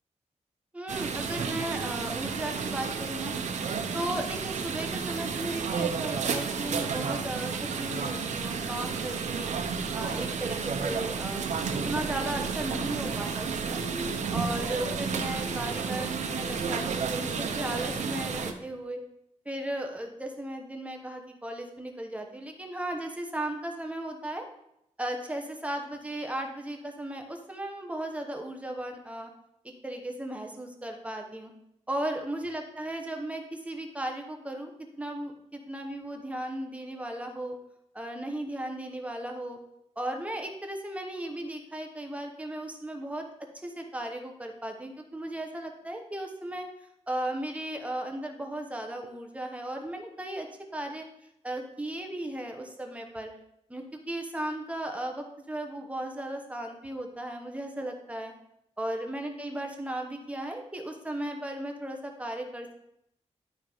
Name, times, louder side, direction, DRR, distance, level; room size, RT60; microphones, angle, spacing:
voice 1, 0.7-3.3 3.9-9.5 9.9-11.5 11.8-13.8 14.3-19.0 19.4-24.4 25.0-29.3 29.6-31.5 31.9-37.6 37.9-39.6 40.0-43.2 43.6-46.7 47.1-51.0 51.4-53.3 53.7-58.3 58.8-62.8, right 1 dB, 10° right, 3 dB, 0.9 m, -36 dB
Chinatown Fish Market (RT), 0.9-18.5, right 5 dB, 75° right, 0.8 m, -31 dB
11.5 x 5.0 x 3.5 m, 0.78 s
wide cardioid pair, 150°, 12 cm